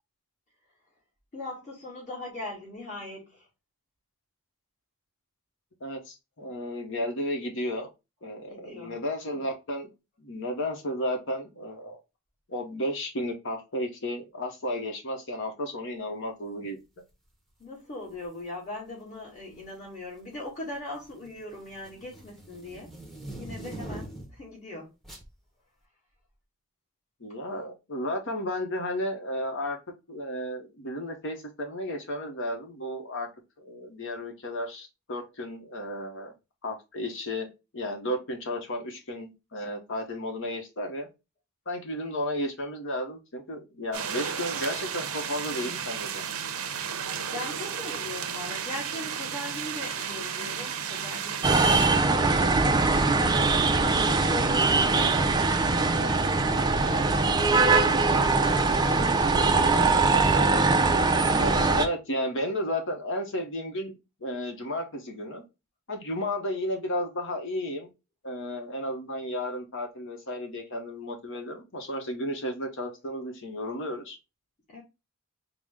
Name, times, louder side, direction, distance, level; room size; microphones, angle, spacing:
voice 1, 1.3-3.5 8.5-8.9 17.6-22.9 23.3-24.9 47.3-58.4 59.0-59.4 59.8-60.3 74.7-74.8, left 2 dB, 35° left, 1.8 m, -40 dB
voice 2, 5.8-7.9 8.2-9.9 10.2-12.0 12.5-16.8 27.2-29.8 30.1-33.3 33.6-36.3 36.6-41.1 41.7-46.2 53.8-54.2 59.7-60.0 61.4-65.4 65.9-67.9 68.2-74.2, left 1 dB, 60° left, 1.0 m, -33 dB
sound 1, 18.1-18.4 19.4-19.8 20.2-24.4 25.0-25.3, right 1 dB, ahead, 0.8 m, -43 dB
sound 2, 43.9-51.9, right 7 dB, 75° right, 0.6 m, -33 dB
sound 3, 51.4-61.9, right 3 dB, 20° right, 0.3 m, -22 dB
4.9 x 2.1 x 3.5 m
head